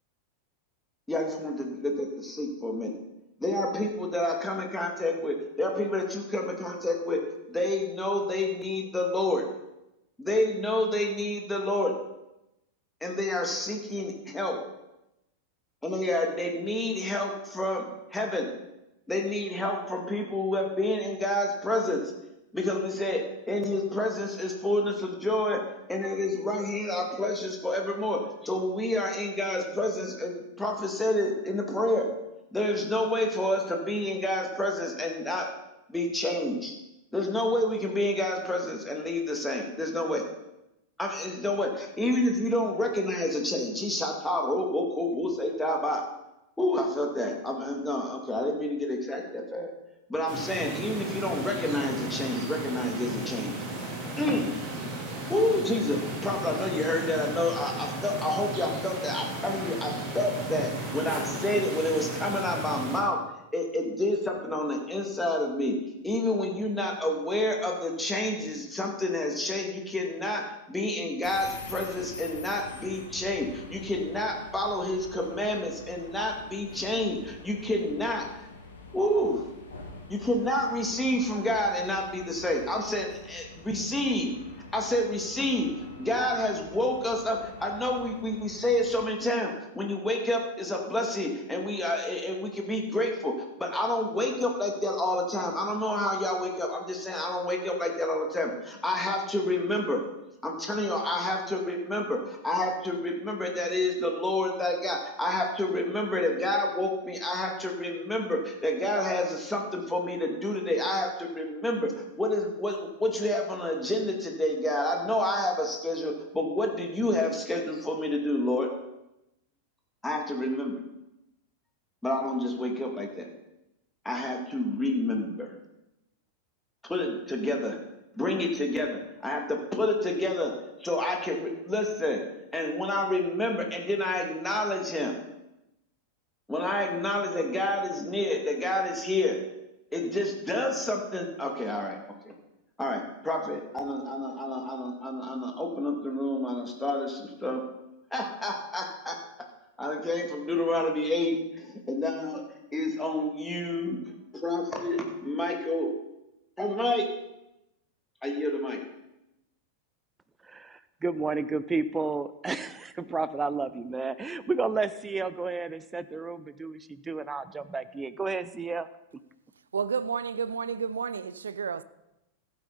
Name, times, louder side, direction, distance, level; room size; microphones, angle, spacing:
voice 1, 1.1-3.0 3.4-7.2 7.5-9.4 10.2-12.0 13.0-14.6 15.8-18.5 19.1-22.0 22.5-23.2 23.5-25.6 25.9-32.1 32.5-35.5 35.9-36.7 37.1-40.2 41.0-46.0 46.6-49.7 50.1-53.5 54.2-54.5 55.3-63.2 63.5-65.8 66.0-78.5 78.9-79.5 80.1-84.3 84.7-85.7 86.0-100.0 100.4-118.7 120.0-120.8 122.0-123.3 124.0-125.5 126.8-127.8 128.2-130.5 130.8-132.2 132.5-135.1 136.5-139.4 139.9-142.3 142.8-147.6 148.1-149.2 149.8-152.4 152.7-154.0 154.3-155.9 156.6-157.1 158.2-158.8, left 1 dB, 5° left, 2.2 m, -29 dB
sound 1, 50.3-63.0, right 2 dB, 35° right, 3.2 m, -35 dB
sound 2, 71.2-89.0, left 3 dB, 70° left, 3.1 m, -46 dB
voice 2, 160.4-168.9, right 3 dB, 15° right, 0.6 m, -32 dB
voice 3, 169.7-171.8, right 6 dB, 70° right, 0.4 m, -31 dB
15.0 x 8.5 x 4.1 m
figure-of-eight pair, 90°, 0 cm